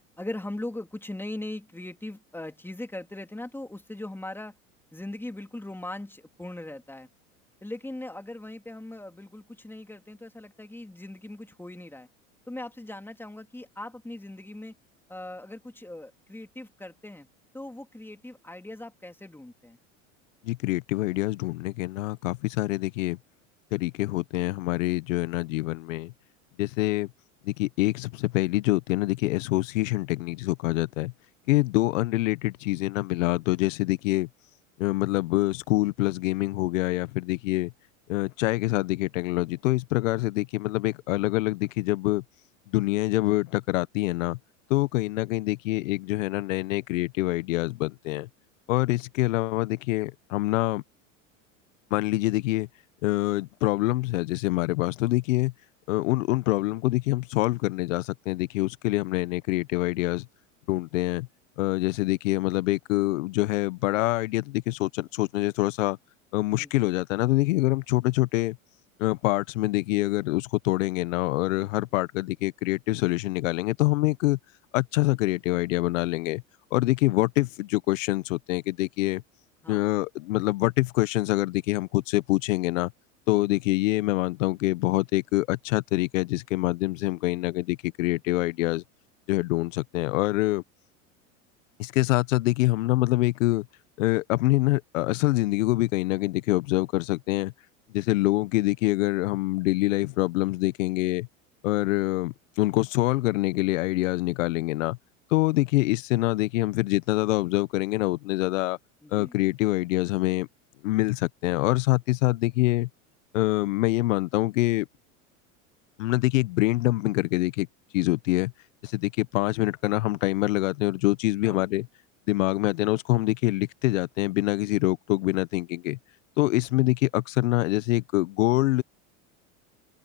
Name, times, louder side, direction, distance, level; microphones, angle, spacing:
voice 1, 0.2-4.5 4.9-7.1 7.6-12.1 12.5-14.7 15.1-17.3 17.5-19.8 66.6-66.9 79.6-79.8 109.0-109.4 121.4-121.7, left 1 dB, 5° left, 3.3 m, -39 dB
voice 2, 20.4-23.2 23.7-26.1 26.6-27.1 27.5-31.1 31.5-34.3 34.8-37.7 38.1-42.2 42.7-44.4 44.7-48.3 48.7-50.8 51.9-52.7 53.0-55.5 55.9-60.3 60.7-61.3 61.6-66.0 66.3-68.6 69.0-74.4 74.7-76.4 76.7-79.2 79.7-82.9 83.3-88.8 89.3-90.6 91.8-93.6 94.0-97.5 97.9-101.3 101.6-105.0 105.3-108.8 109.1-110.5 110.8-112.9 113.3-114.9 116.0-117.7 117.9-118.5 118.8-121.9 122.3-126.0 126.4-128.8, left 19 dB, 75° left, 1.0 m, -25 dB
hypercardioid pair, 90°, 39 cm